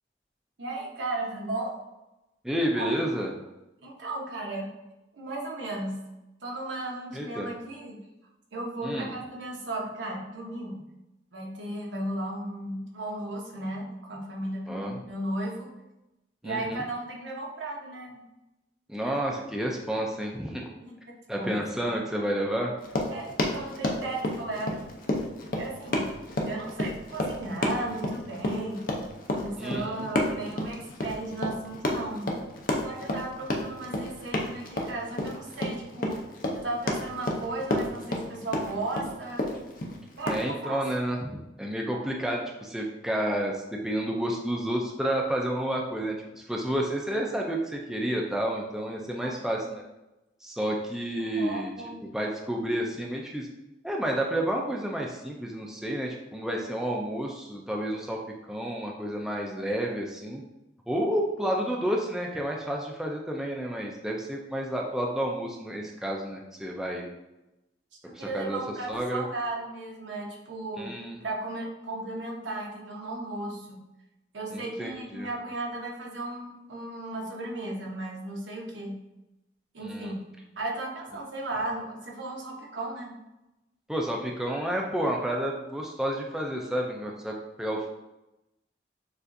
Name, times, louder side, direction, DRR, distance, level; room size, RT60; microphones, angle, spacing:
voice 1, 0.6-1.8 2.8-2.9 3.8-4.7 5.1-6.0 6.4-8.0 8.5-10.8 11.3-15.7 16.4-18.2 19.0-19.1 20.8-20.9 21.4-21.6 23.1-24.8 25.6-26.0 26.4-28.8 29.4-32.3 32.8-36.2 36.5-39.5 40.2-40.8 49.2-49.3 51.2-52.0 68.0-70.9 71.2-73.8 74.3-79.0 79.7-80.2 80.6-83.1, right 2 dB, 85° right, -2 dB, 1.0 m, -35 dB
voice 2, 2.4-3.3 7.1-7.5 8.8-9.1 14.7-15.0 16.4-16.8 18.9-20.7 21.3-22.7 29.6-30.1 40.3-49.6 50.4-51.7 52.1-53.5 53.8-58.2 58.5-60.4 60.9-67.1 68.1-68.6 68.9-69.2 70.8-71.2 74.5-75.3 79.8-80.1 83.9-87.9, right 1 dB, 5° right, -1 dB, 0.3 m, -30 dB
Run, 22.8-40.4, left 1 dB, 50° left, 0.6 m, -30 dB
6.7 x 2.4 x 2.6 m, 0.97 s
head